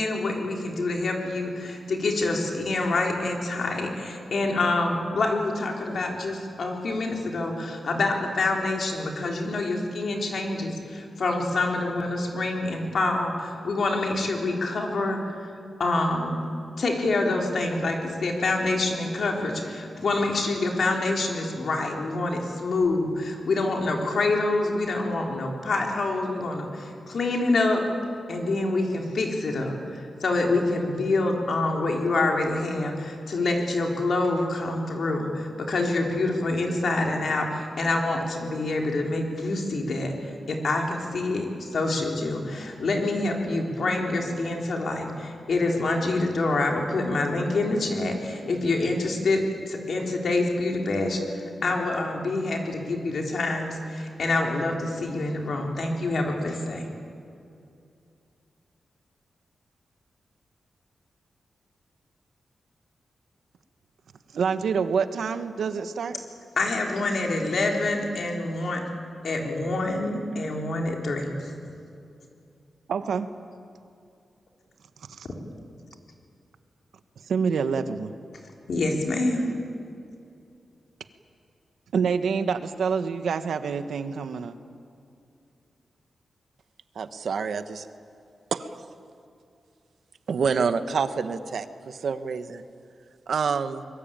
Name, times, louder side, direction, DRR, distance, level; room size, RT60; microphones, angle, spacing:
voice 1, 0.0-15.5 15.8-16.5 16.8-27.8 28.3-56.9 66.6-68.8 69.2-71.5 78.7-79.5, left 2 dB, 55° left, 1 dB, 3.9 m, -26 dB
voice 2, 64.3-66.2 72.9-73.3 75.1-75.3 77.3-78.1 81.9-84.5, right 6 dB, 85° right, 10 dB, 1.4 m, -27 dB
voice 3, 86.9-87.9 88.5-88.9 90.3-92.6 93.3-93.9, right 5 dB, 60° right, 11 dB, 1.2 m, -27 dB
25.0 x 22.5 x 9.0 m, 2.5 s
wide cardioid pair, 180°, 0 cm